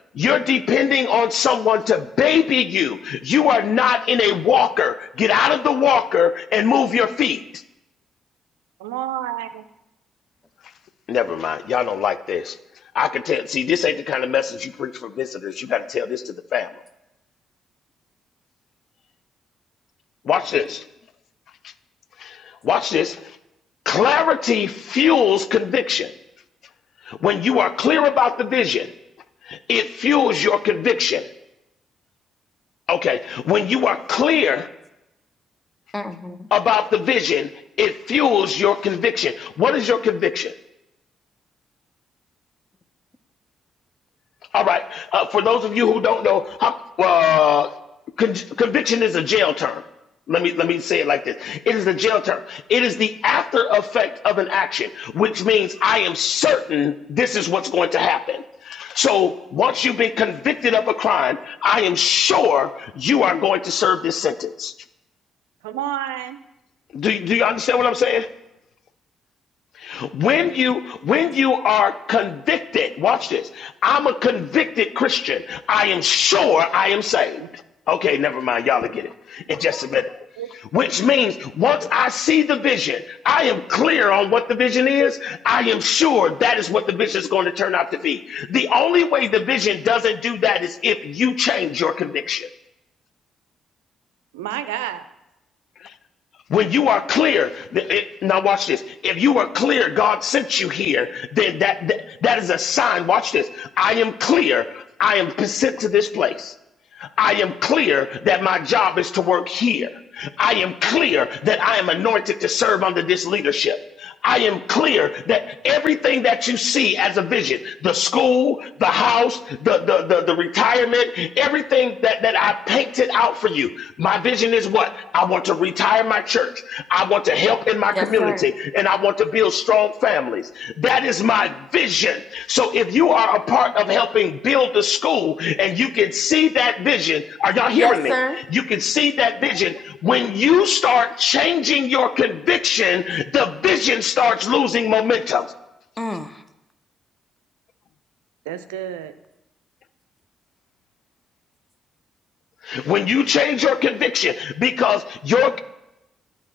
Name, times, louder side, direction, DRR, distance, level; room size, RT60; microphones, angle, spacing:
voice 1, 0.1-7.4 11.1-12.6 12.9-16.7 20.3-20.8 22.2-23.2 23.9-26.1 27.1-28.9 29.4-31.3 32.9-34.7 36.5-37.5 37.8-40.5 44.5-47.7 48.2-49.8 50.3-64.7 66.9-68.3 69.8-77.6 77.9-80.2 80.7-92.5 95.8-95.9 96.5-106.5 107.0-138.1 138.5-145.5 152.6-155.6, left 8 dB, 60° left, 14 dB, 0.3 m, -20 dB
voice 2, 8.8-9.6 65.6-66.4 77.4-77.5 80.4-80.5 94.3-95.0 148.5-149.1, right 11 dB, 75° right, 12 dB, 0.3 m, -29 dB
voice 3, 35.9-36.5 127.9-128.5 137.7-138.4 146.0-146.4, left 2 dB, 20° left, 12 dB, 0.7 m, -24 dB
11.5 x 4.1 x 4.5 m, 0.91 s
figure-of-eight pair, 40°, 0 cm